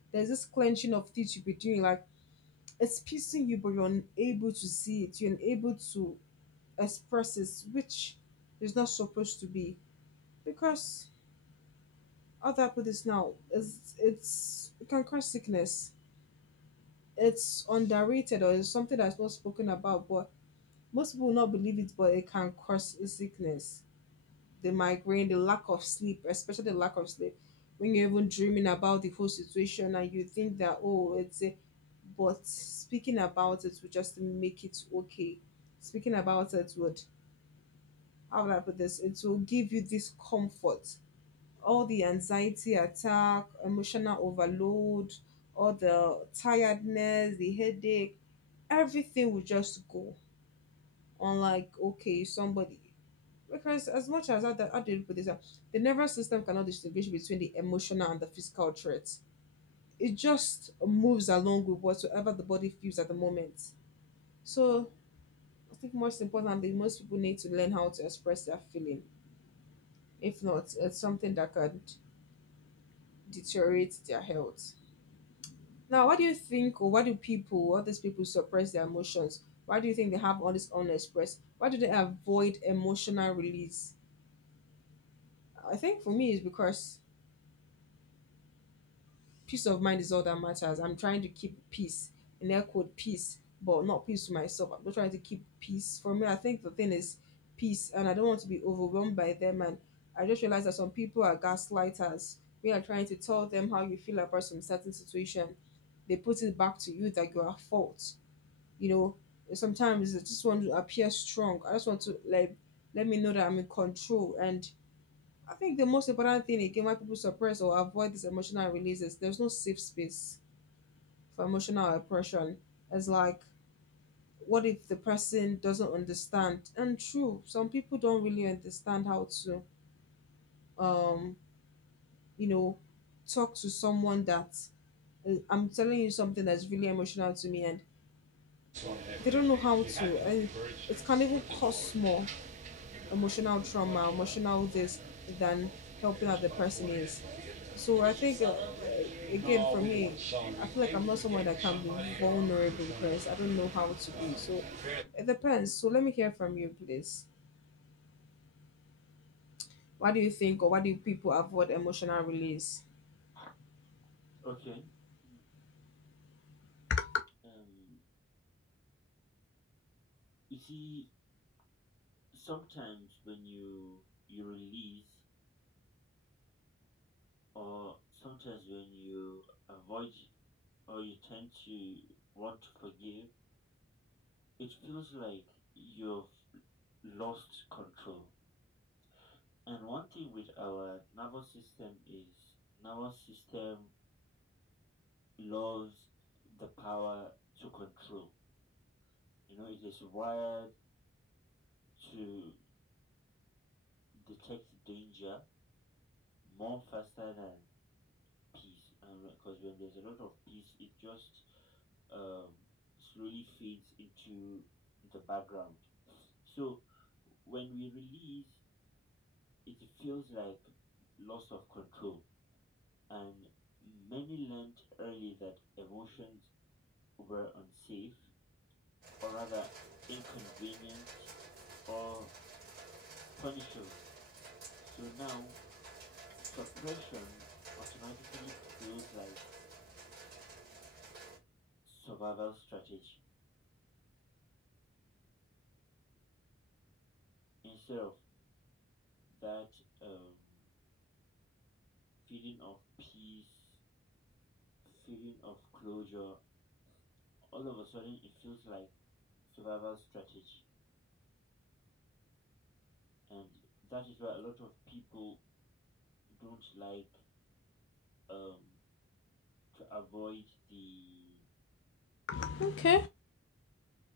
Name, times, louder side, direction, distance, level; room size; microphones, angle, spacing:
voice 1, 0.1-2.0 2.8-6.2 6.8-8.1 8.6-9.8 10.6-11.1 12.4-15.9 17.2-20.3 20.9-23.8 24.6-27.3 27.8-31.5 32.1-35.4 35.9-37.0 38.3-41.0 41.6-45.2 45.6-48.1 48.7-50.1 51.2-52.8 53.5-59.2 60.0-63.7 64.5-64.9 65.8-69.0 70.2-72.0 73.3-74.7 75.4-75.6 75.9-79.4 79.7-81.3 81.6-83.9 85.6-87.0 89.5-92.1 92.4-93.3 93.6-97.1 97.6-99.8 100.1-102.3 102.6-105.5 106.1-108.1 108.8-109.1 109.5-112.5 112.9-114.7 115.5-120.4 121.4-122.6 122.9-123.4 124.4-129.6 130.8-131.3 132.4-132.7 133.3-134.7 135.2-137.8 139.2-140.5 140.9-142.3 143.1-145.0 145.3-145.7 146.0-147.2 147.7-150.2 150.6-154.7 155.1-157.2 160.0-162.8 166.9-167.2 272.3-273.1, left 6 dB, 60° left, 0.3 m, -32 dB
sound 1, 138.7-155.0, right 4 dB, 35° right, 0.4 m, -42 dB
voice 2, 164.4-164.9 165.2-165.4 167.4-168.0 170.5-171.0 172.3-174.0 174.3-175.2 177.5-180.3 180.9-182.0 182.4-183.3 184.6-185.4 185.8-186.4 187.0-188.3 189.1-189.4 189.7-192.5 192.8-193.9 195.4-196.1 196.5-198.3 199.5-200.7 202.0-202.5 204.1-205.4 206.5-207.6 208.5-211.8 212.1-212.6 213.0-214.6 215.1-215.8 216.1-217.1 217.5-218.5 220.0-220.6 221.2-222.2 223.1-223.5 223.8-224.7 225.0-225.5 225.8-226.4 227.2-228.3 229.2-229.7 230.1-231.3 231.9-232.3 233.4-234.0 234.8-235.5 236.4-237.5 237.8-238.5 238.8-239.4 241.9-243.2 247.6-248.2 249.3-250.7 252.3-253.7 254.9-256.4 257.5-258.9 259.5-260.6 263.3-265.3 266.4-267.2 268.3-268.8 269.7-271.4, left 1 dB, 15° left, 1.8 m, -47 dB
sound 2, 229.0-241.4, right 3 dB, 50° right, 2.0 m, -53 dB
4.4 x 2.8 x 2.6 m
head